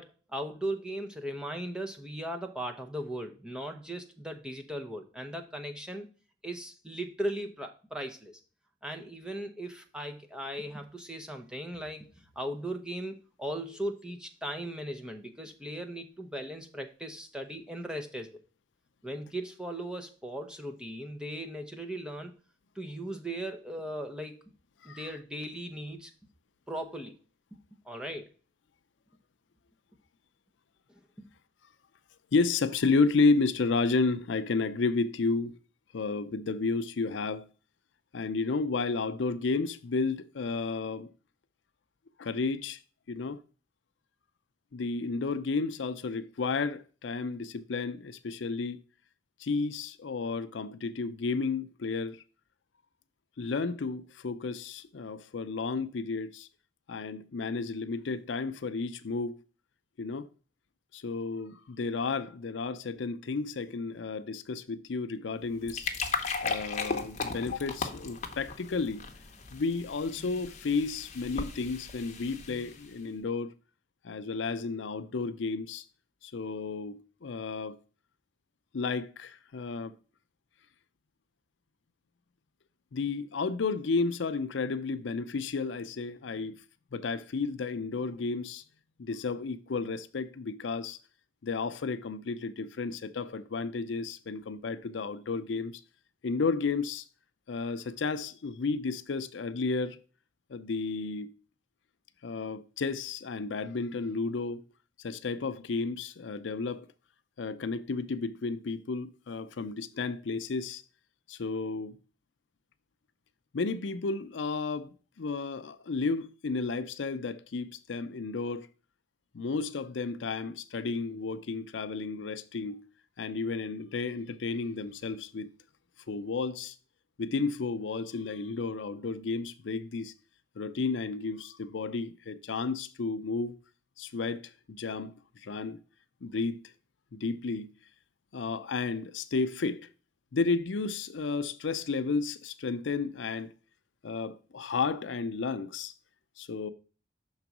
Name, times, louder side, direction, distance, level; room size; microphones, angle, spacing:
voice 1, 0.0-6.1 6.4-8.4 8.8-18.4 19.0-22.3 22.8-24.4 24.8-26.1 26.7-27.2 27.8-28.3 31.2-31.3, right 1 dB, 5° right, 0.7 m, -38 dB
voice 2, 32.3-35.6 35.9-37.4 38.1-41.1 42.2-42.8 43.1-43.4 44.7-48.8 49.4-52.2 53.4-56.5 56.9-59.4 60.0-60.3 60.9-65.9 66.4-69.0 69.5-73.5 74.0-75.8 76.2-77.8 78.7-79.9 82.9-86.6 86.9-88.6 89.0-91.0 91.4-95.8 96.2-97.0 97.5-100.0 100.5-101.3 102.2-104.6 105.0-106.9 107.4-110.8 111.3-112.0 113.5-118.7 119.3-122.8 123.2-125.5 126.1-126.8 127.2-130.1 130.6-133.6 134.0-135.8 136.2-136.6 137.1-137.7 138.3-139.9 140.3-143.5 144.0-145.9 146.4-146.7, left 4 dB, 80° left, 0.5 m, -32 dB
sound 1, 65.4-73.0, left 4 dB, 40° left, 0.9 m, -37 dB
6.1 x 4.0 x 5.9 m
head